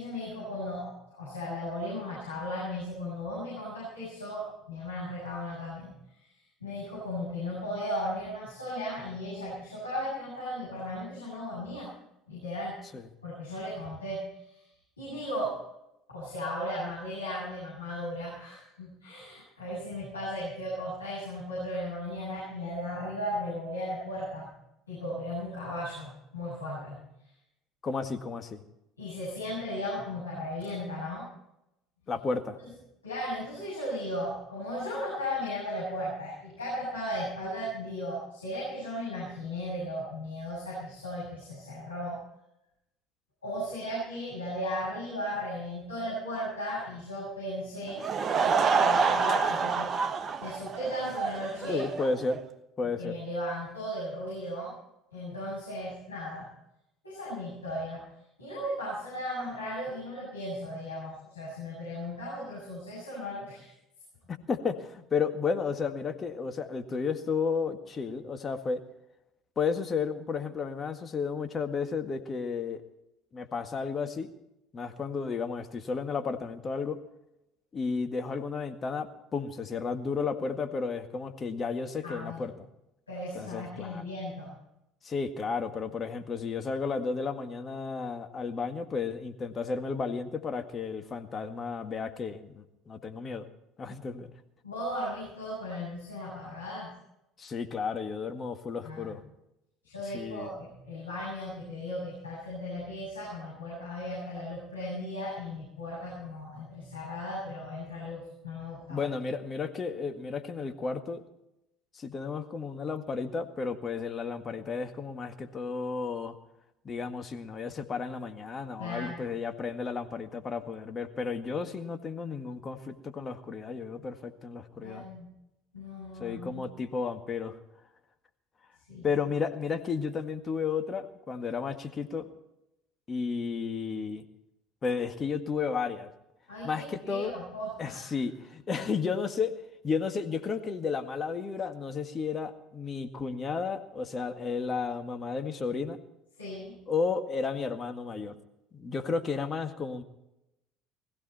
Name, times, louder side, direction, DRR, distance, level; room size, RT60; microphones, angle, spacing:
voice 1, 0.0-5.9 6.6-11.9 12.3-12.8 13.2-14.3 15.0-15.6 16.1-24.5 24.9-27.0 29.0-31.3 32.6-32.7 33.0-42.2 43.4-48.0 48.4-49.9 50.4-51.9 53.0-54.7 55.1-56.5 57.0-58.0 58.4-63.7 82.0-82.4 83.1-84.5 94.6-96.9 98.8-99.2 99.9-109.0 118.8-119.2 124.8-125.3 125.7-126.6 128.9-129.1 136.5-138.1 146.4-146.7, left 1 dB, 85° left, -8 dB, 7.8 m, -36 dB
voice 2, 27.8-28.6 32.1-32.6 51.7-52.4 52.8-53.1 64.3-68.8 69.6-72.8 73.3-74.3 74.7-77.0 77.7-82.5 83.3-84.1 85.0-93.5 93.8-94.3 97.4-99.2 100.1-100.5 108.9-111.2 111.9-116.4 116.8-125.1 126.2-127.5 129.0-132.3 133.1-134.2 134.8-136.1 136.6-137.3 137.8-139.5 139.8-146.0 146.9-148.4 148.7-150.0, left 5 dB, 30° left, 7 dB, 1.9 m, -33 dB
Laughter / Crowd, 47.9-52.4, right 5 dB, 35° right, 1.4 m, -27 dB
20.5 x 15.0 x 4.3 m, 0.85 s
figure-of-eight pair, 60°, 0 cm